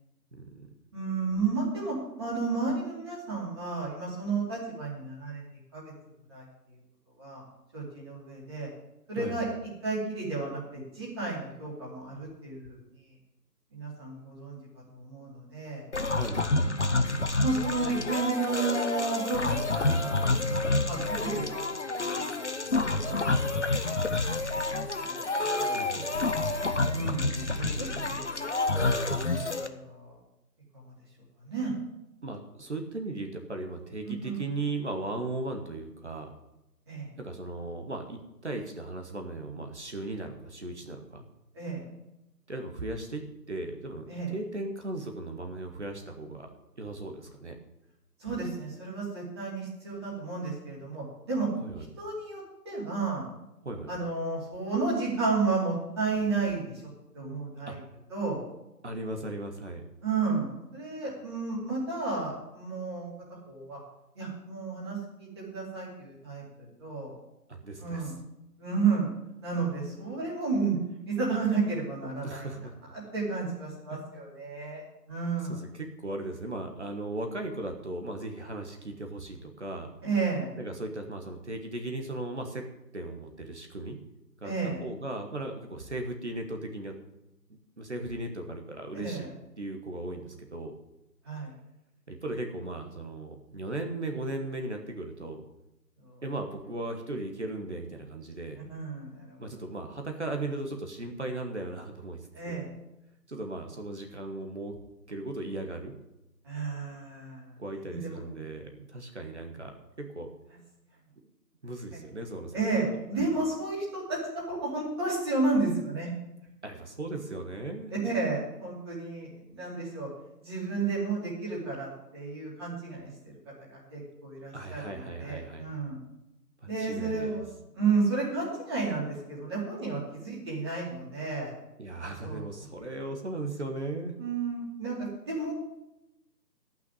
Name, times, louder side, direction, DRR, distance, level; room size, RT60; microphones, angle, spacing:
voice 1, 0.3-0.7 9.1-9.4 16.1-16.7 25.7-26.3 32.2-36.3 37.2-41.2 42.5-46.5 46.8-47.5 51.6-51.9 53.6-53.9 57.7-57.8 58.8-59.8 67.5-68.1 72.2-72.7 73.9-74.0 75.5-79.9 80.6-82.6 82.9-84.0 84.4-84.5 84.8-86.9 87.5-89.3 89.6-90.7 92.1-95.4 96.2-98.6 99.4-102.2 102.4-102.6 103.3-104.8 105.1-105.9 107.6-110.3 111.6-112.5 113.2-113.3 116.6-117.9 124.5-125.7 126.6-127.4 131.8-134.1, right 2 dB, 45° right, 4 dB, 1.4 m, -37 dB
voice 2, 0.9-5.4 5.7-5.9 6.3-6.5 7.2-7.4 7.7-8.7 9.1-12.8 13.7-14.6 14.9-15.9 17.4-21.8 22.1-22.6 23.0-23.4 23.8-24.0 24.4-24.6 25.0-25.2 25.6-26.0 26.9-28.3 29.1-30.2 31.4-31.7 34.0-34.4 36.9-37.1 41.5-41.9 44.1-44.3 48.2-51.5 52.0-53.2 53.9-56.7 57.1-57.8 58.1-58.4 60.0-63.1 63.5-63.8 64.1-67.2 67.8-68.1 68.6-69.1 69.4-70.8 71.1-72.5 72.9-74.8 75.1-75.6 80.0-80.5 84.4-84.8 89.0-89.3 91.2-91.5 96.0-96.2 98.7-99.4 102.3-102.7 106.4-107.5 107.9-108.2 111.9-112.0 112.5-116.1 117.0-117.1 117.9-120.1 120.4-123.1 123.7-126.0 126.7-131.5 132.2-132.4 134.2-135.5, right 4 dB, 15° right, -6 dB, 2.9 m, -32 dB
sound 1, 15.9-29.7, left 2 dB, 45° left, 0.7 m, -28 dB
12.0 x 6.0 x 9.2 m, 0.92 s
figure-of-eight pair, 160°, 49 cm